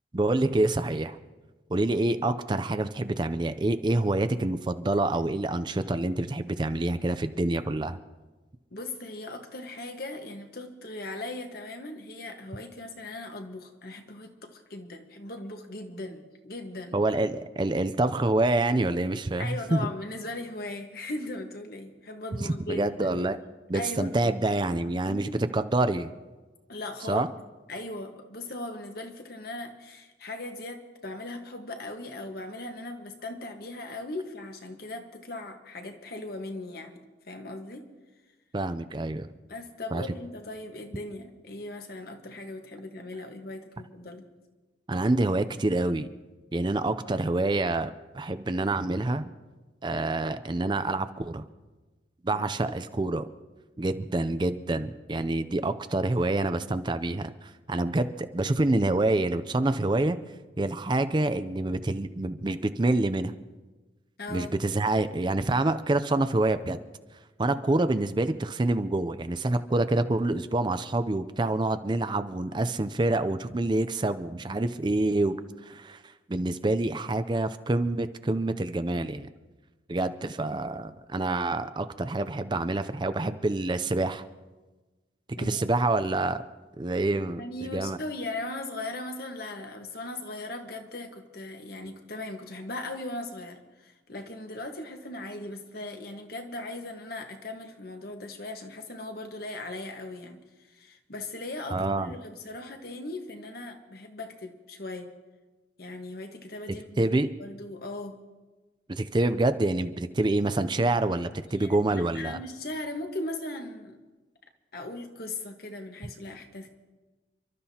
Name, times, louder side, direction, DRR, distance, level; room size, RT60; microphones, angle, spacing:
voice 1, 0.1-1.2 1.7-8.0 16.9-19.8 22.4-23.4 23.7-26.1 27.1-27.3 38.5-39.3 39.9-40.0 44.9-46.1 46.5-49.3 49.8-51.4 52.2-53.3 53.8-60.2 60.6-63.3 64.3-66.8 67.4-75.4 75.6-76.0 76.3-79.3 79.9-84.3 85.4-86.4 86.8-88.0 101.7-102.1 107.0-107.3 108.9-112.4, right 2 dB, 25° right, 11 dB, 0.5 m, -27 dB
voice 2, 8.7-17.0 19.4-23.1 23.7-24.3 25.1-25.5 26.7-27.3 27.7-37.9 39.5-44.2 52.3-52.7 64.2-64.5 85.4-85.6 87.2-105.1 105.8-107.1 107.4-108.2 111.4-114.0 114.7-116.7, left 2 dB, 55° left, 4 dB, 1.4 m, -38 dB
30.0 x 12.5 x 2.9 m, 1.2 s
head